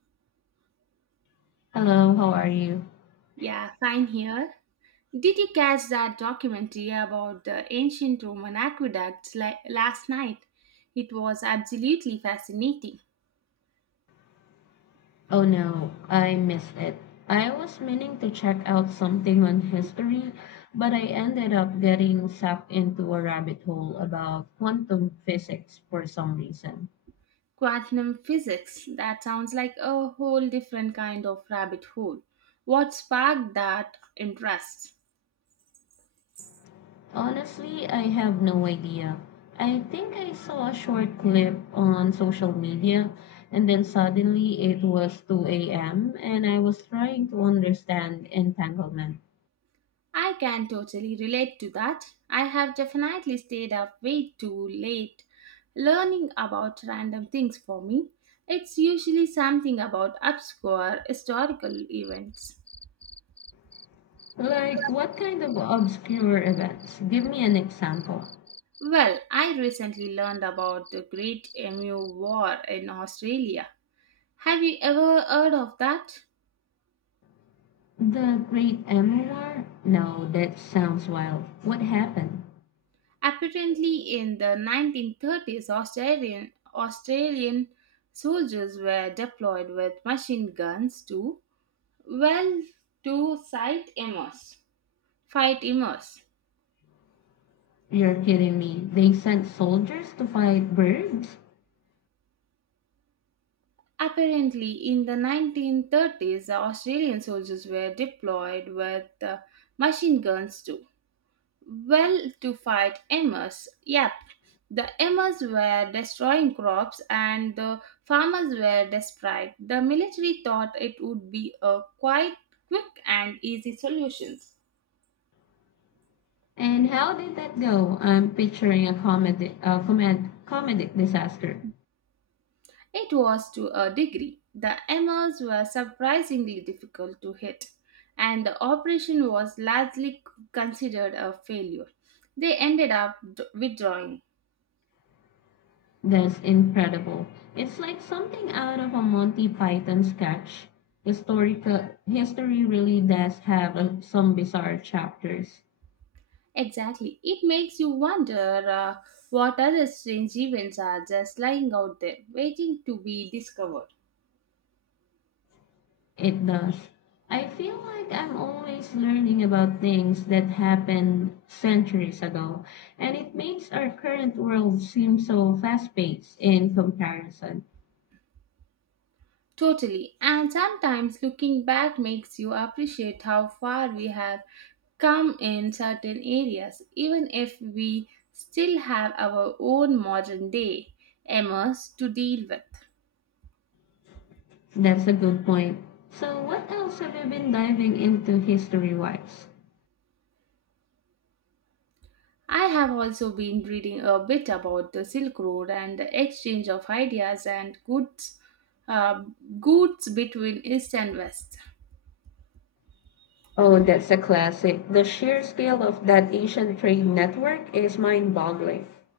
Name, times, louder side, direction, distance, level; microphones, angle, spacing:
voice 1, 1.7-2.9 3.4-3.5 15.3-26.9 36.7-36.8 37.1-49.2 64.4-68.4 78.0-82.5 97.9-101.4 126.6-131.7 146.0-150.7 151.1-155.6 166.2-166.9 167.3-177.6 194.7-199.5 213.6-219.0, left 11 dB, 75° left, 2.3 m, -24 dB
voice 2, 3.4-4.5 5.1-10.4 11.0-13.0 27.6-32.2 32.7-34.7 50.1-58.1 58.5-62.5 64.7-64.9 68.8-73.7 74.4-76.2 83.2-87.7 88.2-91.4 92.1-92.7 93.0-94.5 95.3-96.2 104.0-109.5 109.8-110.8 111.7-114.2 114.7-122.4 122.7-124.4 131.6-131.7 132.9-137.6 138.2-140.2 140.5-141.9 142.4-144.2 156.5-159.0 159.3-163.9 179.6-184.7 185.0-188.1 188.5-190.9 191.3-192.6 202.5-208.3 208.9-211.7, right 9 dB, 60° right, 3.5 m, -26 dB
sound 1, 61.1-63.9 64.2-67.6 67.9-72.3, left 1 dB, 5° left, 5.7 m, -47 dB
cardioid pair, 90°, 30 cm